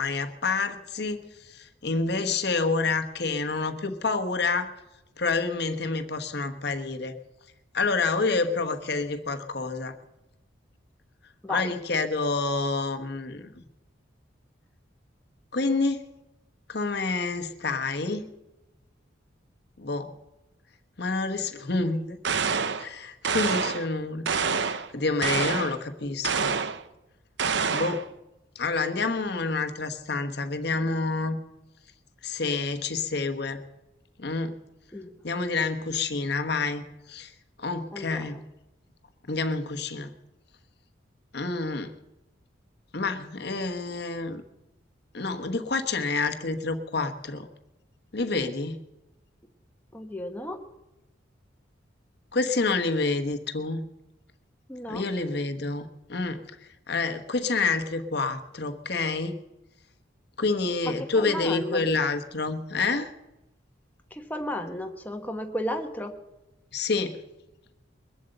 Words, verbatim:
mai apparsi. Invece ora che non ho più paura probabilmente mi possono apparire. Allora ora io provo a chiedergli qualcosa. Ora gli chiedo, quindi come stai? Boh, ma non risponde, non dice nulla. Oddio Maria, io non lo capisco. Boh. Allora andiamo in un'altra stanza, vediamo se ci segue. mm. Andiamo di là in cucina, vai. Ok, andiamo in cucina. mm. Ma eh, no, di qua ce n'è altri tre o quattro, li vedi? Oddio, no. Questi non li vedi tu? No. Io li vedo. mm. Allora, qui ce n'è altri quattro, ok? Quindi tu vedevi quell'altro, eh? Che forma hanno? Sono come quell'altro? Sì.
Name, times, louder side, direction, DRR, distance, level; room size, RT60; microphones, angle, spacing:
voice 1, 0.0-4.7 5.2-7.2 7.7-10.0 11.5-13.5 15.5-16.1 16.7-18.3 19.8-20.1 21.0-22.2 22.8-26.5 27.7-28.0 28.5-31.4 32.2-33.6 34.2-34.5 35.2-37.3 37.6-38.4 39.3-40.1 41.3-41.9 42.9-44.4 45.1-47.5 48.1-48.8 52.3-53.8 54.9-56.4 56.9-59.4 60.4-63.1 66.7-67.2, left 3 dB, 60° left, 6 dB, 1.1 m, -28 dB
sound 1, 22.2-22.9 23.2-23.9 24.3-24.9 25.2-25.8 26.2-26.8 27.4-28.0, right 5 dB, 65° right, 0.8 m, -27 dB
voice 2, 37.9-38.4 49.9-50.6 54.7-55.0 60.8-61.9 64.1-66.1, left 1 dB, 10° left, 3 dB, 1.1 m, -34 dB
22.0 x 7.9 x 7.8 m, 0.96 s
head